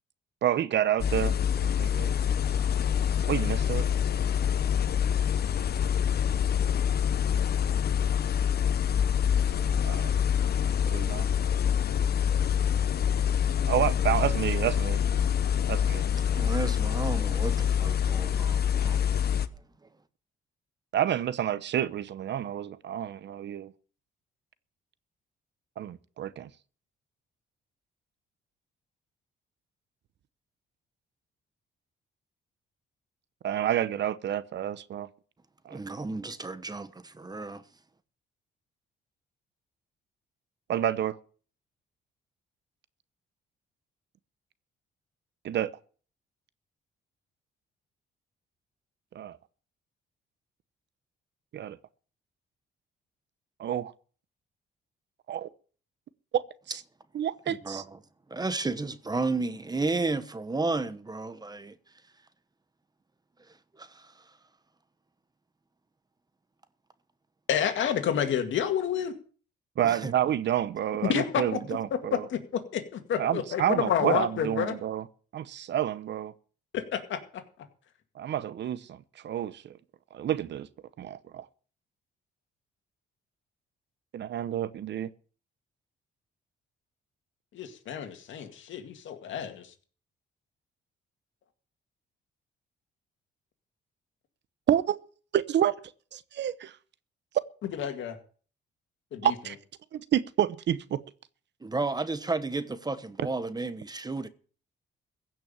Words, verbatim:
Bro, he got out there. Oh, you missed it. Oh, I found. That's me. That's me. That's me. That's me. I don't know what the fuck going on. I've been missing like shit recently. I don't know what's going on. I don't know you. I'm breaking. Damn, I gotta get out there fast, bro. No, I'm gonna just start jumping for real. Watch back door. Get that. Uh, got it. Oh. Oh. What? What? Bro, that shit just brought me in for one, bro. Like. I, I had to come back here. Do y'all want to win? But no, we don't, bro. I really don't, bro. win, bro. I'm, like, I don't know what walking, I'm doing, bro? bro. I'm selling, bro. I'm about to lose some troll shit, bro. Like, look at this, bro. Come on, bro. Get a hand up, you D. He's just spamming the same shit. He's so ass. Oh, he's right against me. Look at that guy. The defense. twenty-four people. Bro, I just tried to get the fucking ball and made me shoot it.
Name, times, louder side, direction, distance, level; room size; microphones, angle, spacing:
voice 1, 0.4-1.3 1.8-2.1 3.3-3.9 9.8-10.1 10.9-11.3 13.7-15.0 15.7-16.0 20.9-23.7 25.8-26.5 33.4-35.1 35.6-35.8 40.7-41.2 45.4-45.7 49.1-49.4 51.5-51.8 53.6-53.9 55.3-55.5 56.3-56.4 56.7-56.8 57.1-57.8 69.8-72.3 73.2-75.0 75.3-76.3 78.2-79.7 80.1-80.7 81.0-81.5 84.1-85.1 94.7-95.0 95.3-95.7 96.1-96.8 99.2-99.6 99.9-101.0, right 10 dB, 65° right, 0.8 m, -29 dB
sound 1, 1.0-19.5, left 8 dB, 55° left, 0.9 m, -26 dB
voice 2, 16.3-19.2 19.8-19.9 35.7-37.6 57.5-58.0 58.3-61.8 63.5-64.3 69.8-70.1 101.6-104.3, right 3 dB, 20° right, 1.1 m, -33 dB
voice 3, 67.5-69.1 71.0-71.6 72.1-74.8 76.7-77.4 87.5-89.7 97.7-98.2 99.1-99.3, left 8 dB, 70° left, 2.2 m, -29 dB
15.5 x 6.0 x 8.6 m
cardioid pair, 90°, 20 cm